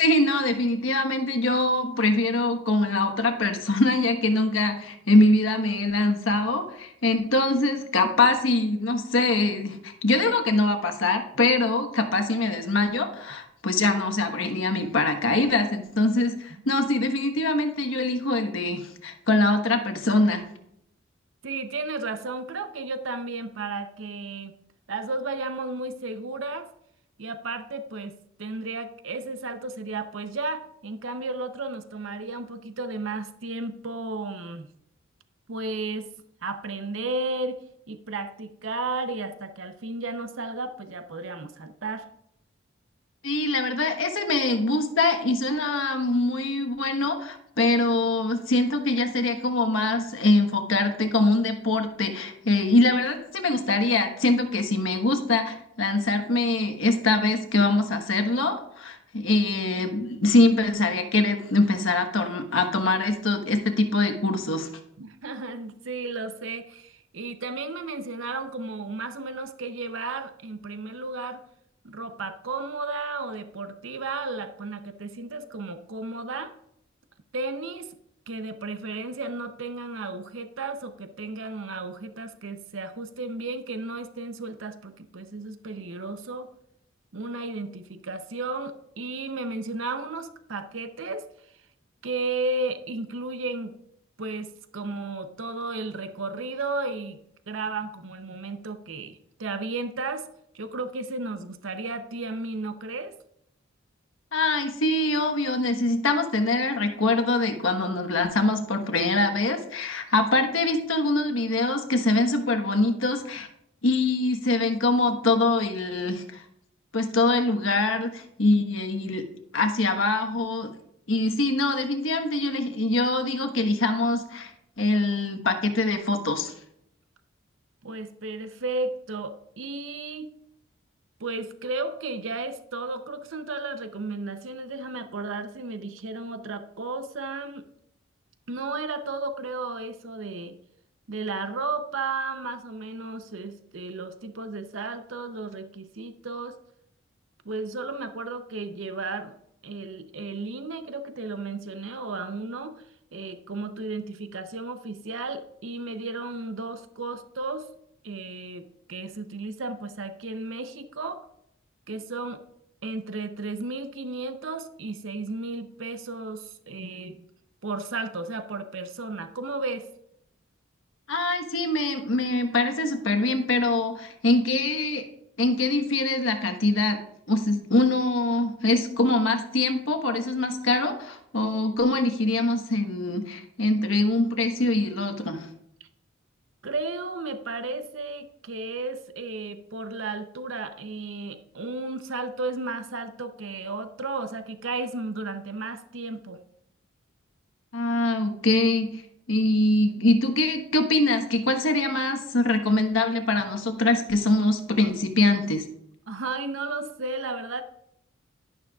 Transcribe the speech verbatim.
Sí, no, definitivamente yo prefiero con la otra persona, ya que nunca en mi vida me he lanzado. Entonces, capaz y no sé, yo digo que no va a pasar, pero capaz si me desmayo, pues ya no se abriría mi paracaídas. Entonces, no, sí, definitivamente yo elijo el de con la otra persona. Sí, tienes razón. Creo que yo también para que las dos vayamos muy seguras y aparte pues tendría, ese salto sería pues ya. En cambio el otro nos tomaría un poquito de más tiempo mm, pues aprender y practicar y hasta que al fin ya nos salga pues ya podríamos saltar. Sí, la verdad, ese me gusta y suena muy bueno, pero siento que ya sería como más enfocarte como un deporte. Eh, y la verdad sí me gustaría, siento que si me gusta lanzarme esta vez que vamos a hacerlo, eh, sí empezaría a querer empezar a, tom- a tomar esto, este tipo de cursos. Sí, lo sé. Y también me mencionaron como más o menos qué llevar. En primer lugar, ropa cómoda o deportiva, la, con la que te sientes como cómoda. Tenis que de preferencia no tengan agujetas o que tengan agujetas que se ajusten bien, que no estén sueltas porque pues eso es peligroso. Una identificación y me mencionaban unos paquetes que incluyen pues como todo el recorrido y graban como el momento que te avientas. Yo creo que ese nos gustaría a ti y a mí, ¿no crees? Ay, sí, obvio, necesitamos tener el recuerdo de cuando nos lanzamos por primera vez. Aparte, he visto algunos videos que se ven súper bonitos y se ven como todo el, pues todo el lugar y, y hacia abajo. Y sí, no, definitivamente yo, le- yo digo que elijamos el paquete de fotos. Pues perfecto. Y pues creo que ya es todo. Creo que son todas las recomendaciones. Déjame acordar si me dijeron otra cosa. No era todo, creo, eso de, de la ropa, más o menos este, los tipos de saltos, los requisitos. Pues solo me acuerdo que llevar el, el I N E, creo que te lo mencioné, o a uno, eh, como tu identificación oficial, y me dieron dos costos eh, que se utilizan pues aquí en México, que son entre tres mil quinientos y seis mil pesos eh, por salto, o sea, por persona. ¿Cómo ves? Ay, sí, me, me parece súper bien, pero ¿en qué, en qué difiere la cantidad? O sea, ¿uno es como más tiempo, por eso es más caro? ¿O cómo elegiríamos en, entre un precio y el otro? Creo, me parece que es eh, por la altura. Eh, un salto es más alto que otro, o sea que caes durante más tiempo. Ah, ok. ¿Y, y tú qué, qué opinas? ¿Que cuál sería más recomendable para nosotras que somos principiantes? Ay, no lo sé, la verdad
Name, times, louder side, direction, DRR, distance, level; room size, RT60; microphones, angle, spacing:
voice 1, 0.0-20.4 43.2-64.7 104.3-113.5 113.8-116.4 116.9-119.3 119.5-120.7 121.1-124.5 124.8-126.5 171.1-175.0 175.4-177.0 177.3-185.5 197.7-199.0 199.3-205.6, left 2 dB, 80° left, 6 dB, 1.3 m, -23 dB
voice 2, 21.4-24.6 24.9-26.7 27.2-28.1 28.4-34.7 35.5-36.1 36.4-42.1 65.0-71.4 71.8-76.5 77.3-78.0 78.3-86.5 87.1-91.3 92.0-93.7 94.2-97.2 97.5-100.3 100.5-103.1 127.8-130.4 131.2-137.7 138.5-140.6 141.1-146.6 147.4-149.3 149.6-152.8 153.1-157.7 158.0-161.2 161.9-162.4 162.8-167.2 167.6-169.9 186.6-196.4 206.1-207.6, right 3 dB, 80° right, 9 dB, 0.7 m, -33 dB
11.5 x 11.0 x 2.4 m, 0.74 s
head